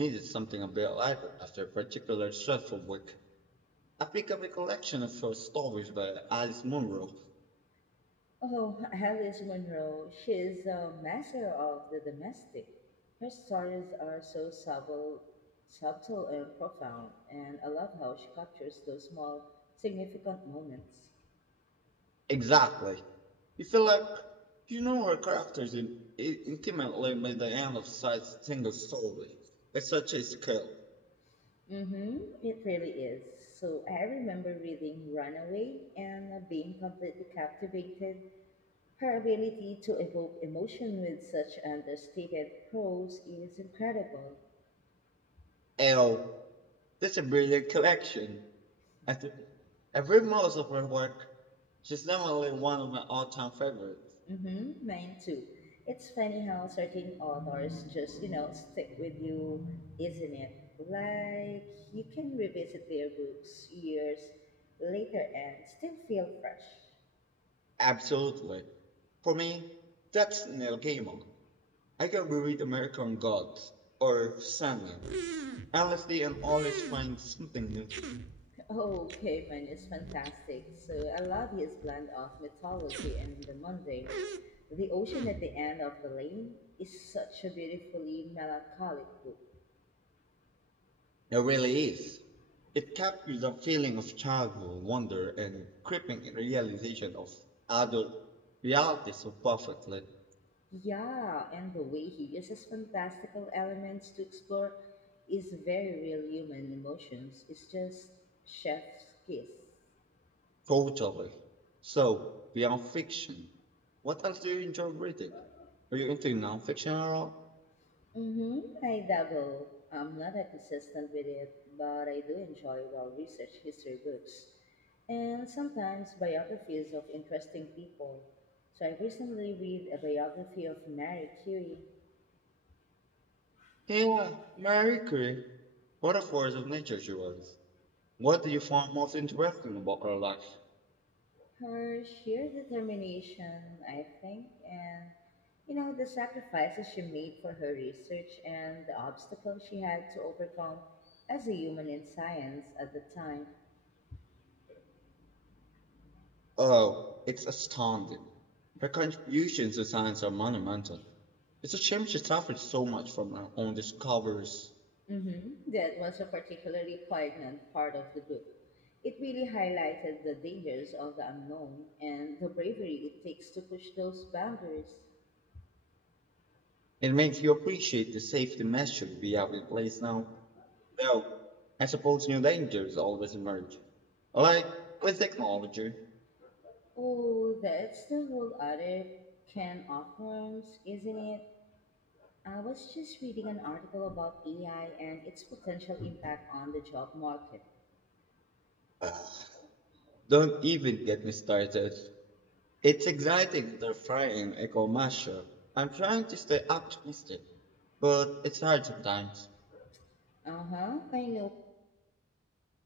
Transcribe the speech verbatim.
Needed something a bit lighter after a particularly stressful week. I picked up a collection of short stories by Alice Munro. Oh, Alice Munro, she is a master of the domestic. Her stories are so subtle, subtle and profound, and I love how she captures those small, significant moments. Exactly. You feel like you know her characters in, i- intimately by the end of such a single story. It's such a skill. Mm-hmm, it really is. So I remember reading Runaway and uh, being completely captivated. Her ability to evoke emotion with such understated prose is incredible. Oh, that's a brilliant collection. I think I've read most of her work. She's definitely one of my all-time favorites. Mm-hmm, mine too. It's funny how certain authors just, you know, stick with you, isn't it? Like you can revisit their books years later and still feel fresh. Absolutely. For me, that's Neil Gaiman. I can read American Gods or Sandman endlessly and always find something new. Oh, Cayman is fantastic. So I love his blend of mythology and the mundane. The ocean at the end of the lane is such a beautifully melancholic book. It really is. It captures the feeling of childhood wonder and creeping realization of adult reality so perfectly. Yeah, and the way he uses fantastical elements to explore is very real human emotions. It's just chef's kiss. Totally. So, beyond fiction, what else do you enjoy reading? Are you into nonfiction at all? Mm-hmm. I dabble. I'm not that consistent with it, but I do enjoy well researched history books and sometimes biographies of interesting people. So I recently read a biography of Marie Curie. Yeah, Marie Curie. What a force of nature she was. What do you find most interesting about her life? Her sheer determination, I think, and you know, the sacrifices she made for her research and the obstacles she had to overcome as a human in science at the time. Oh, it's astounding. Her contributions to science are monumental. It's a shame she suffered so much from her own discoveries. Hmm. That was a particularly poignant part of the book. It really highlighted the dangers of the unknown and the bravery it takes to push those boundaries. It makes you appreciate the safety measures we have in place now. Though, I suppose new dangers always emerge. Like with technology. Oh, that's the whole other can of worms, isn't it? I was just reading an article about A I and its potential impact on the job market. Don't even get me started. It's exciting, they're frying echo mashup. I'm trying to stay optimistic, but it's hard sometimes. Uh huh, I know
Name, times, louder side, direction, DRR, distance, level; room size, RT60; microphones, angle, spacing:
voice 1, 0.0-3.0 4.0-7.1 22.3-23.0 23.6-24.2 24.7-25.9 26.2-29.3 29.7-30.7 45.8-46.2 47.0-48.4 49.1-49.3 49.9-51.1 51.8-54.0 67.8-68.6 69.2-69.6 70.1-71.2 72.0-73.7 74.0-75.0 75.7-77.9 91.3-92.2 92.7-97.3 97.7-98.1 98.6-100.0 110.7-111.3 111.8-112.2 112.5-113.5 114.0-115.3 115.9-117.3 133.9-135.4 136.0-137.5 138.2-140.5 156.6-156.9 157.3-158.2 158.8-161.0 161.6-164.7 177.0-180.3 181.0-181.3 181.8-183.7 184.3-184.6 185.0-186.0 199.0-199.5 200.3-202.0 202.8-205.4 205.7-207.4 208.0-209.4, right 3 dB, 30° right, 13 dB, 0.9 m, -31 dB
voice 2, 8.4-12.6 13.2-15.2 15.7-19.4 19.8-21.1 31.7-38.2 39.0-44.3 54.3-60.5 60.8-64.3 64.8-66.9 78.7-84.2 84.7-86.5 86.8-89.4 100.7-104.7 105.3-108.1 108.5-109.5 115.0-115.7 116.0-116.1 118.1-124.4 125.1-128.2 128.8-131.8 133.6-134.0 139.9-140.0 141.6-145.1 145.7-150.8 151.3-153.5 154.7-154.8 165.1-168.4 169.0-174.9 180.6-180.7 186.4-189.1 189.5-191.4 192.4-197.4 199.5-199.6 203.6-203.7 209.7-209.9 210.4-211.5, left 3 dB, 40° left, 6 dB, 0.8 m, -38 dB
sound 1, 75.0-76.0 76.3-77.3 77.6-78.4 78.9-79.2 79.5-79.6 80.0-80.3 80.6-80.7 80.9-82.0 82.3-82.4 82.7-83.6 83.9-85.7, right 4 dB, 85° right, 0.6 m, -41 dB
23.5 x 18.5 x 6.6 m, 1.1 s
head